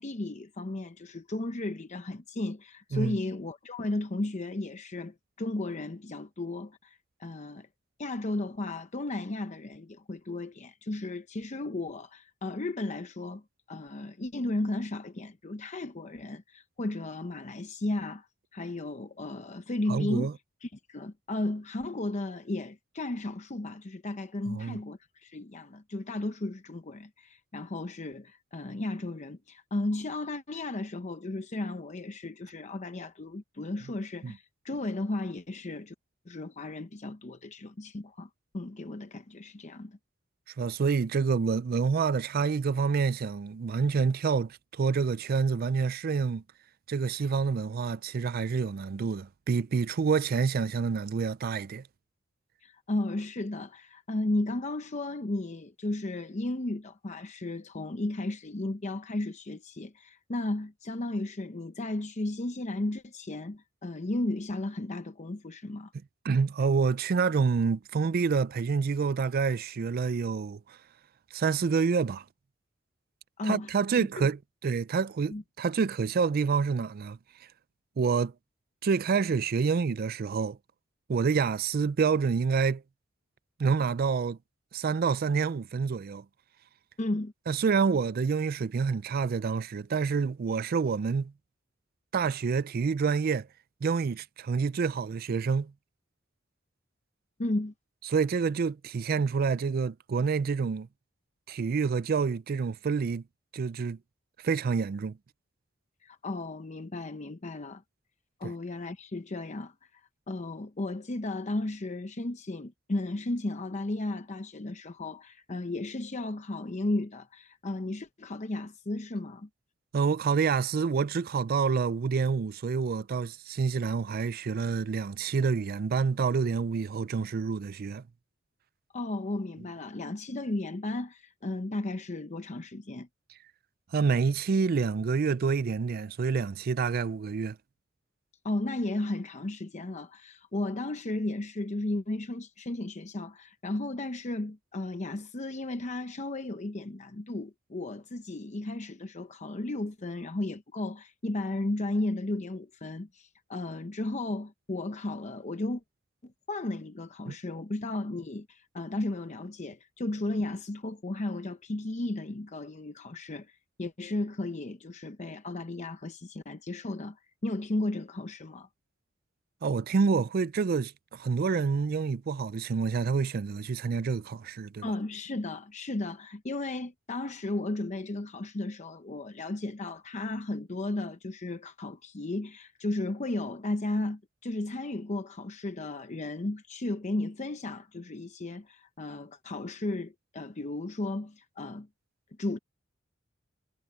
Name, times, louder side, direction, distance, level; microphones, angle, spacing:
voice 1, 0.0-7.7 8.0-13.4 13.7-18.3 18.5-20.3 20.6-35.9 36.3-40.0 52.6-65.9 73.4-74.3 75.3-75.4 87.0-87.3 97.4-97.7 106.0-107.8 108.4-109.7 110.3-119.5 128.9-133.1 138.4-155.8 156.2-163.5 163.8-168.7 174.8-191.9 192.4-192.6, left 2 dB, 35° left, 0.8 m, -34 dB
voice 2, 19.9-20.3 24.5-24.8 34.2-34.3 40.6-46.4 46.9-51.8 66.2-70.8 71.3-72.2 73.4-74.4 74.6-77.2 78.0-78.3 78.8-80.6 81.1-82.8 83.6-84.4 84.7-86.2 87.5-91.3 92.1-93.5 93.8-95.7 98.1-100.9 101.5-103.2 103.5-104.0 104.4-105.2 108.4-108.5 119.9-128.0 133.9-137.6 157.3-157.4 169.6-174.9, right 5 dB, 50° right, 0.4 m, -28 dB
head